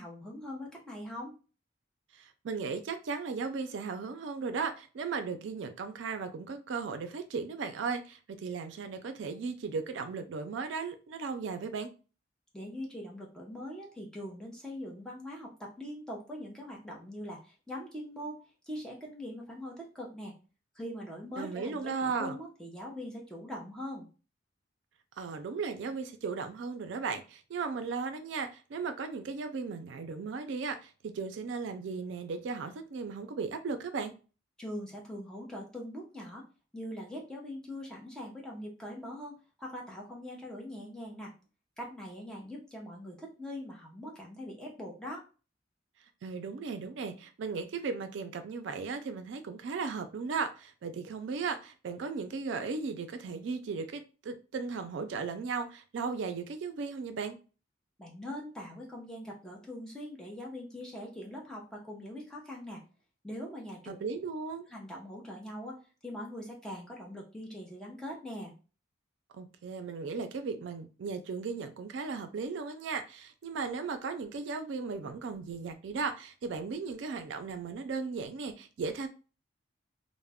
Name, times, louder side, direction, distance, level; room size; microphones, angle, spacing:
voice 1, 0.0-1.4 12.5-18.4 18.7-20.3 20.8-24.1 34.6-36.5 36.7-41.3 41.8-45.2 58.0-62.8 63.2-64.0 64.7-68.5, left 1 dB, 5° left, 0.6 m, -42 dB
voice 2, 2.1-11.9 21.4-22.4 25.2-34.1 46.2-57.4 63.9-64.7 69.3-79.1, right 5 dB, 75° right, 0.4 m, -36 dB
2.2 x 2.1 x 3.4 m
head